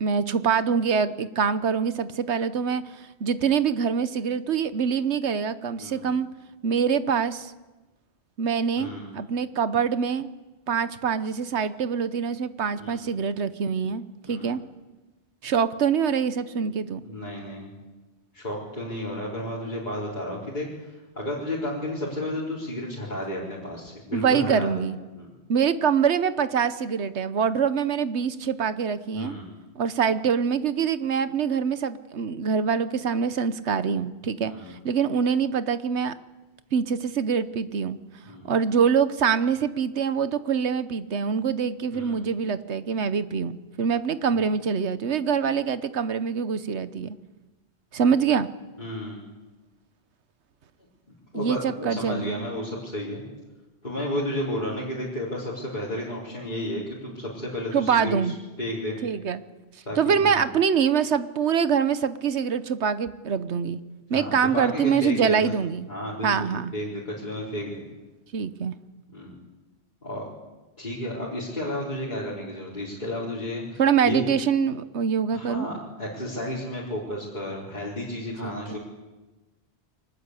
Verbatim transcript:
मैं छुपा दूँगी या एक काम करूँगी, सबसे पहले तो मैं जितने भी घर में सिगरेट, तू ये बिलीव नहीं करेगा, कम से कम मेरे पास मैंने अपने कबर्ड में पाँच पाँच, जैसे साइड टेबल होती है ना, उसमें पाँच पाँच सिगरेट रखी हुई हैं, ठीक है। शौक तो नहीं हो रहा ये सब सुन के तू? नहीं नहीं, शौक तो नहीं हो रहा, पर मैं तुझे बात बता रहा हूँ कि देख, अगर तुझे काम करनी, सबसे पहले तो तू सिगरेट हटा दे अपने पास से, बिल्कुल वही हटा दे। करूँगी। हम्म। मेरे कमरे में पचास सिगरेट है, वार्डरोब में मैंने बीस छिपा के रखी हैं, हम्म। और साइड टेबल में, क्योंकि देख मैं अपने घर में सब घर वालों के सामने संस्कारी हूँ, ठीक है, हम्म। लेकिन उन्हें नहीं पता कि मैं पीछे से सिगरेट पीती हूँ। और जो लोग सामने से पीते हैं वो तो खुले में पीते हैं, उनको देख के फिर मुझे भी लगता है कि मैं भी पीऊँ, फिर मैं अपने कमरे में चली जाती हूँ, फिर घर वाले कहते हैं कमरे में क्यों घुसी रहती है, समझ गया? हम्म। वो ये बात तो चक्कर समझ चल रहा गया है। मैं, वो सब सही है। तो मैं वही तुझे बोल रहा हूँ ना कि देख, तेरे पास सबसे बेहतरीन ऑप्शन यही है कि तू सबसे पहले तो छुपा दूँ, सिगरेट्स फेंक दे, ठीक है। तो ताकि फिर मैं हाँ। अपनी नहीं, मैं सब पूरे घर में सबकी सिगरेट छुपा के रख दूंगी। मैं एक हाँ, काम छुपा करती के हूँ, मैं उसे फेंक दे जला ही भाई। दूंगी। हाँ हाँ बिल्कुल, तू हाँ, फेंक दे, कचरे में फेंक दे। ठीक है। हम्म। और ठीक है, अब इसके अलावा तुझे क्या करने की जरूरत है? इसके अलावा तुझे थोड़ा ये, मेडिटेशन योगा करूँ? हाँ, एक्सरसाइज में फोकस कर, हेल्दी चीजें खाना शुरू।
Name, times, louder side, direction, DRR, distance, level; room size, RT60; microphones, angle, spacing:
voice 1, 0.0-2.8 3.2-6.3 6.6-7.5 8.4-8.9 9.1-10.3 10.7-14.6 15.4-17.0 24.1-25.0 25.5-29.3 29.8-36.1 36.7-38.0 38.5-47.2 47.9-48.5 51.3-52.4 57.7-58.3 59.0-59.4 60.0-63.8 64.1-65.9 66.2-66.7 68.3-68.8 73.8-75.7 78.4-78.8, right 6 dB, 85° right, 13 dB, 1.3 m, -24 dB
voice 2, 8.8-9.1 12.8-13.1 14.3-14.6 17.0-17.7 18.3-24.7 25.1-25.3 29.1-29.5 34.5-34.8 38.2-38.5 41.9-42.2 48.8-49.2 51.3-53.2 53.8-58.3 58.6-59.0 59.8-60.4 64.1-65.6 65.9-67.8 69.1-69.4 70.0-70.2 70.8-74.3 75.3-78.8, left 1 dB, 45° left, -7 dB, 4.8 m, -32 dB
23.5 x 20.0 x 8.3 m, 1.1 s
omnidirectional pair, 1.1 m